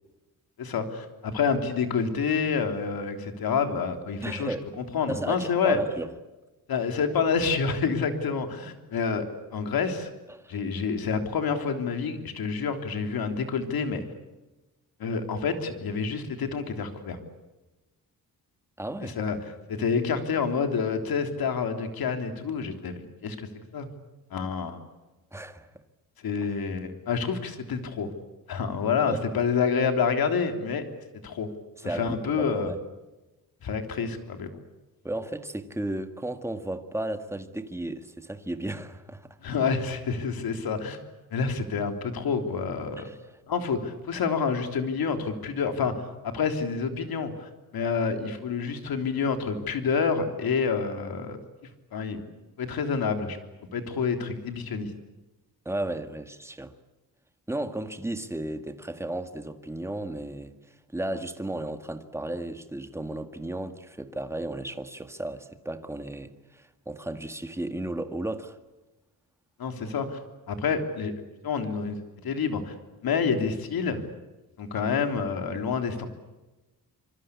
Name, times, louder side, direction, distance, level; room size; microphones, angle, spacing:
voice 1, 0.6-5.8 6.7-9.3 9.5-10.1 10.5-14.0 15.0-17.2 19.0-19.4 19.7-23.5 23.7-23.9 24.3-24.8 26.2-28.1 28.5-30.8 31.2-31.5 31.8-32.7 33.6-34.5 39.4-41.0 41.3-43.1 43.5-51.4 51.9-52.2 52.6-53.4 53.7-54.9 69.6-70.2 70.5-71.1 71.4-72.0 72.2-72.7 73.0-74.0 74.6-76.1, left 5 dB, 90° left, 3.6 m, -28 dB
voice 2, 4.2-4.6 5.1-6.1 10.3-10.6 18.8-19.2 25.3-25.7 29.1-29.2 31.8-32.8 35.0-39.4 43.0-43.2 55.7-56.7 57.5-68.6, right 1 dB, 5° right, 1.8 m, -34 dB
25.5 x 25.0 x 8.4 m
wide cardioid pair, 145°, 35 cm